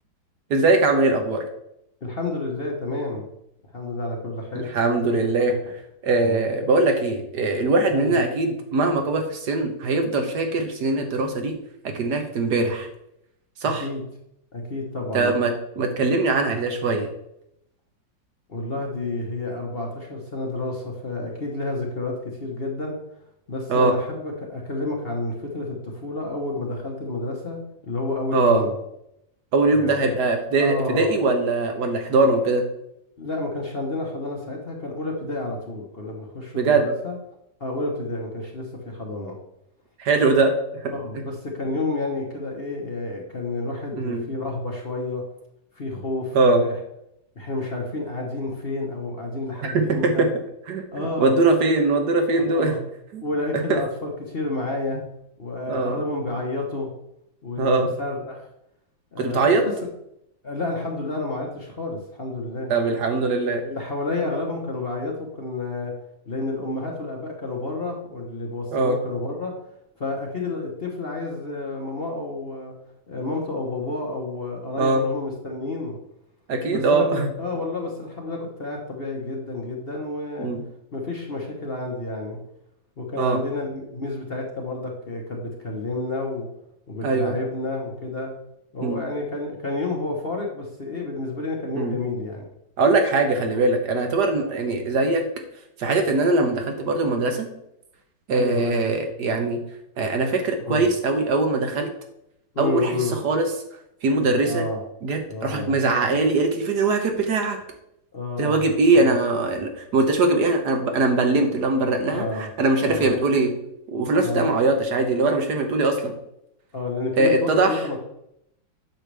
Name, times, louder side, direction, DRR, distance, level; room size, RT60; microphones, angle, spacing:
voice 1, 0.5-1.4 4.5-5.5 6.0-11.6 11.9-12.9 13.6-13.9 15.1-17.1 23.7-23.9 28.3-28.6 29.5-32.6 36.5-36.9 40.0-40.9 43.9-44.2 46.3-46.6 49.6-50.3 50.7-52.7 53.1-53.2 53.7-53.8 55.7-56.0 57.6-57.9 59.2-59.6 62.7-63.6 68.7-69.0 74.8-75.0 76.5-77.3 80.4-80.6 83.2-83.4 87.0-87.3 88.8-89.0 91.7-92.0 92.8-95.2 95.8-97.5 98.3-99.6 100.0-101.9 102.6-103.4 104.0-104.6 105.0-107.6 108.4-113.5 113.9-116.1 117.2-117.8, right 3 dB, 65° right, 4 dB, 1.5 m, -21 dB
voice 2, 2.0-3.2 3.7-4.7 6.2-6.5 7.9-8.2 13.8-14.0 14.5-15.3 18.5-23.0 23.5-28.7 29.7-30.2 30.6-31.1 33.2-37.2 37.6-39.4 40.9-45.2 45.7-46.7 47.4-50.3 50.9-51.4 52.4-52.8 53.2-55.0 55.4-56.9 57.4-58.5 59.1-59.5 60.4-62.7 63.4-65.9 66.2-69.5 70.0-72.7 73.1-76.0 76.7-77.1 77.4-80.5 80.9-82.4 83.0-86.5 86.9-88.3 88.7-92.5 93.5-93.6 94.3-94.5 98.3-98.9 100.6-100.8 102.5-103.2 104.4-104.8 105.3-105.8 108.1-109.1 112.1-112.5 112.8-113.1 114.2-114.6 116.7-118.0, left 2 dB, 35° left, -1 dB, 1.1 m, -30 dB
8.8 x 6.5 x 3.4 m, 0.79 s
omnidirectional pair, 2.1 m